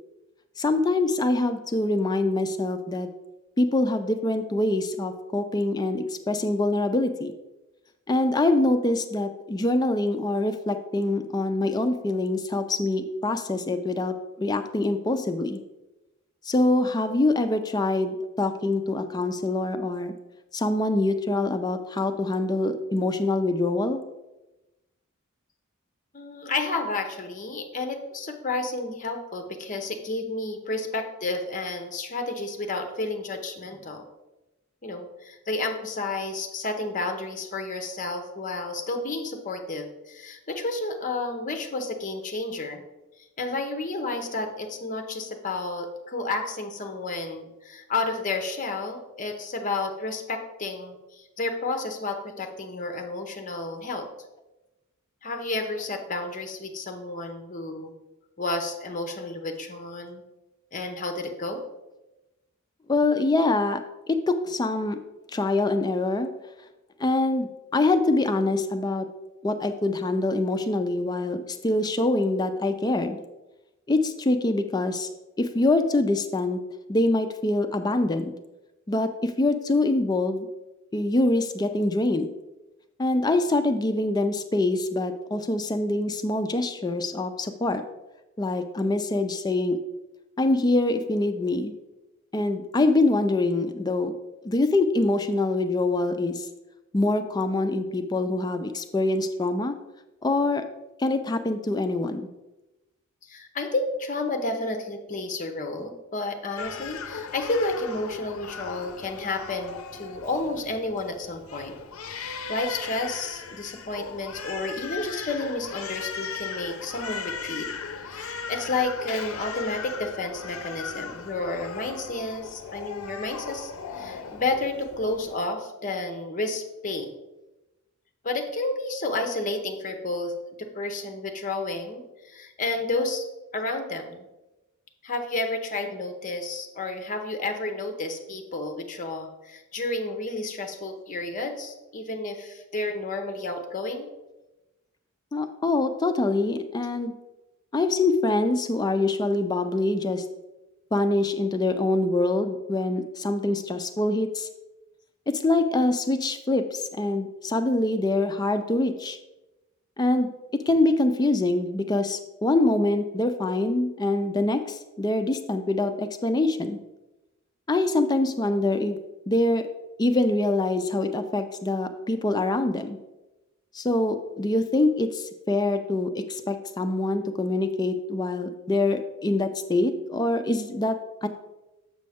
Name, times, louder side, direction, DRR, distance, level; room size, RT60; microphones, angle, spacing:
voice 1, 0.6-3.1 3.6-7.3 8.1-15.6 16.4-20.1 20.5-24.0 62.9-63.8 64.1-64.2 64.4-65.0 65.3-66.3 67.0-69.1 69.4-73.2 73.9-75.1 75.4-76.6 76.9-78.4 78.9-80.5 80.9-82.3 83.0-87.8 88.4-89.8 90.4-91.7 92.3-94.1 94.4-96.5 96.9-99.8 100.2-100.6 101.0-102.3 145.3-147.1 147.7-150.2 150.9-154.5 155.3-159.2 160.0-160.3 160.7-166.8 167.7-169.0 169.3-169.6 170.0-173.0 173.7-181.3, left 2 dB, 20° left, 8 dB, 0.3 m, -24 dB
voice 2, 26.1-34.1 34.8-42.8 43.4-54.1 55.2-57.9 58.4-60.2 60.7-61.6 103.2-111.8 112.1-117.7 118.1-127.1 128.2-130.3 130.6-133.2 133.5-134.3 135.0-144.1, left 2 dB, 35° left, 5 dB, 0.7 m, -31 dB
Crying sobbing, 106.6-125.4, left 6 dB, 75° left, 0.5 m, -38 dB
7.5 x 5.1 x 3.5 m, 1.0 s
head